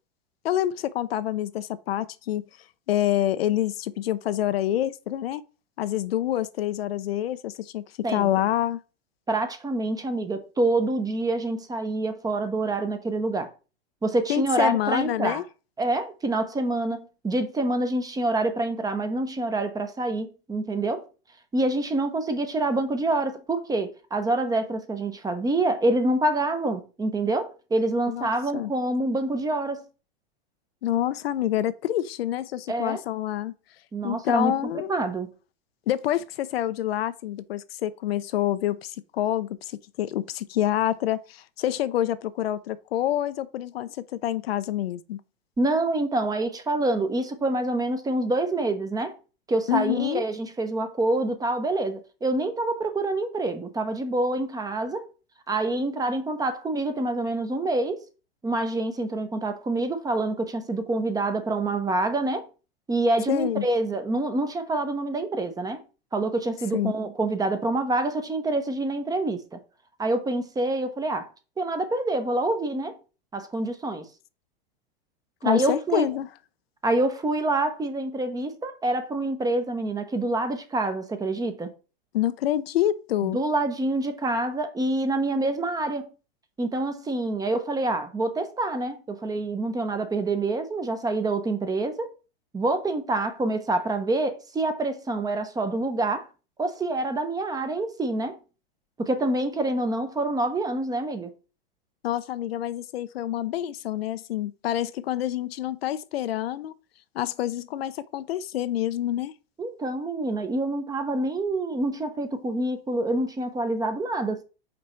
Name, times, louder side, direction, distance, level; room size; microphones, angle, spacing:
voice 1, 0.4-2.4 2.9-5.4 5.8-7.8 8.1-8.8 14.3-15.4 28.1-28.7 30.8-33.5 34.0-34.9 35.9-45.2 49.7-50.2 63.3-63.6 66.7-66.9 75.4-76.3 82.1-83.4 102.0-106.7 107.1-109.3, left 12 dB, 75° left, 0.6 m, -27 dB
voice 2, 9.3-13.5 14.0-15.4 15.8-21.0 21.5-29.8 32.7-33.0 33.9-35.3 45.6-49.2 49.5-55.1 55.5-58.0 58.4-62.5 62.9-65.8 66.1-69.6 70.0-71.3 71.6-73.0 73.3-74.1 75.4-76.1 76.8-81.7 83.2-86.1 86.6-92.1 92.5-96.3 96.6-98.4 99.0-101.3 109.6-114.4, right 2 dB, 10° right, 0.8 m, -26 dB
5.2 x 4.1 x 4.4 m
hypercardioid pair, 120°, 30 cm